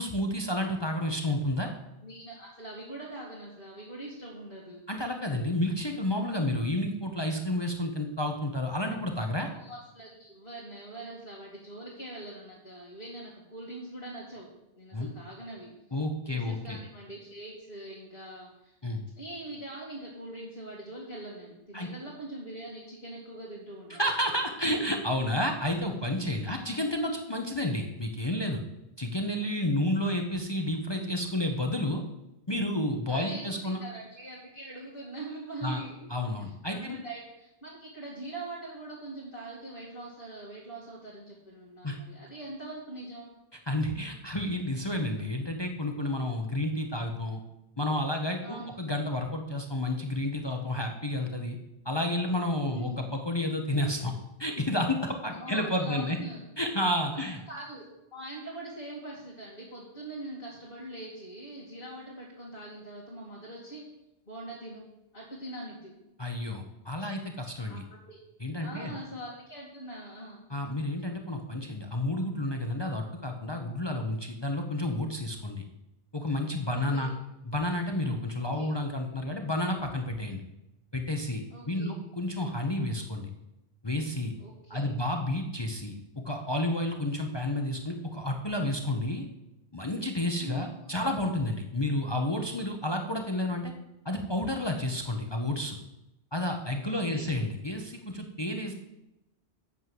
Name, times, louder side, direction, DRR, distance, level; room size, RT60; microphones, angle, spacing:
voice 1, 0.0-1.7 4.9-9.5 14.9-15.1 15.9-16.8 18.8-19.0 21.7-21.9 23.9-28.6 29.0-32.0 32.5-33.8 35.6-35.8 36.1-37.0 41.8-42.0 43.7-47.4 47.8-51.6 51.8-54.1 54.4-56.2 56.6-57.4 66.2-67.8 68.4-68.9 70.5-75.6 76.1-77.1 77.4-80.4 80.9-83.3 83.8-84.3 84.7-85.9 86.2-89.2 89.7-93.7 94.0-95.8 96.3-98.7, left 1 dB, 25° left, 3 dB, 0.9 m, -30 dB
voice 2, 2.0-4.8 9.5-14.5 14.8-15.7 16.2-18.8 19.2-24.0 26.6-26.7 33.1-43.3 48.4-48.7 52.7-53.0 55.3-56.4 57.1-57.9 58.1-63.8 64.3-64.9 65.1-65.9 67.7-68.2 68.6-70.4 76.7-77.1 78.6-78.7 81.5-81.9 84.4-85.0 90.4-90.9 96.9-97.3, right 1 dB, 55° left, -6 dB, 2.6 m, -43 dB
8.3 x 6.4 x 7.7 m, 0.90 s
omnidirectional pair, 1.1 m